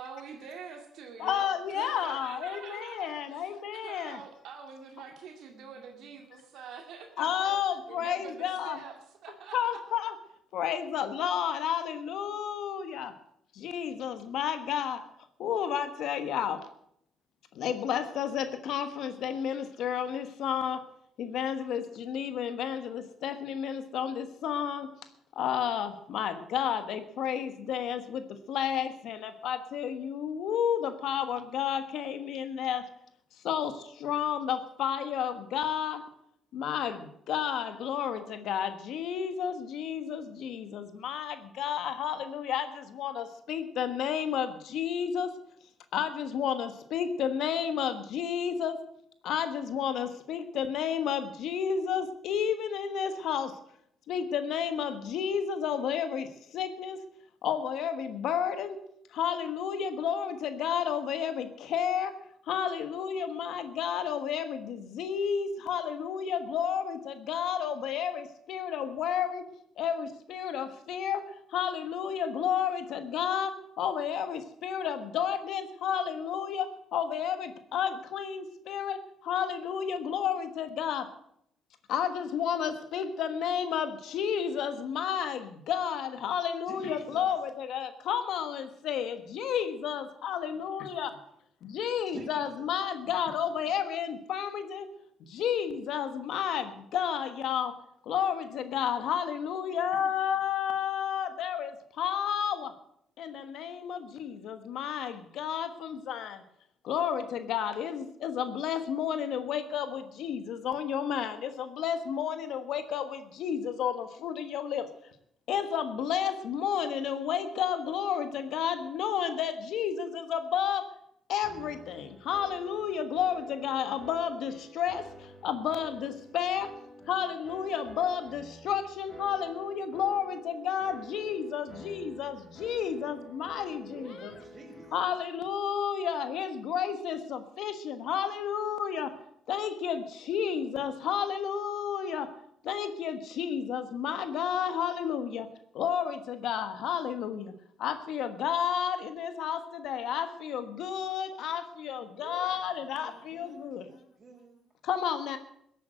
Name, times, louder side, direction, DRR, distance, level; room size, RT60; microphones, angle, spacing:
voice 1, 0.0-7.6 7.9-9.8, right 6 dB, 80° right, 4 dB, 2.1 m, -46 dB
voice 2, 1.2-4.2 7.2-8.8 9.5-10.1 10.5-13.1 13.5-15.1 15.4-16.7 17.5-20.8 21.2-24.9 25.3-32.9 33.4-36.1 36.5-45.3 45.9-48.8 49.2-53.6 54.1-57.0 57.4-58.8 59.1-69.5 69.8-71.2 71.5-81.1 81.9-91.2 91.6-94.9 95.2-102.7 103.2-106.4 106.8-114.9 115.5-120.9 121.3-126.8 127.1-134.3 134.9-139.1 139.5-142.3 142.6-145.5 145.7-147.5 147.8-153.9 154.8-155.4, left 8 dB, 80° left, 10 dB, 1.3 m, -31 dB
voice 3, 86.7-87.3 92.1-92.7 133.9-135.1 152.2-154.7, right 2 dB, 40° right, -2 dB, 6.0 m, -50 dB
sound 1, 121.4-135.1, equal, 10° left, 3.5 m, -50 dB
15.5 x 8.4 x 7.7 m, 0.72 s
cardioid pair, 90°, 0 cm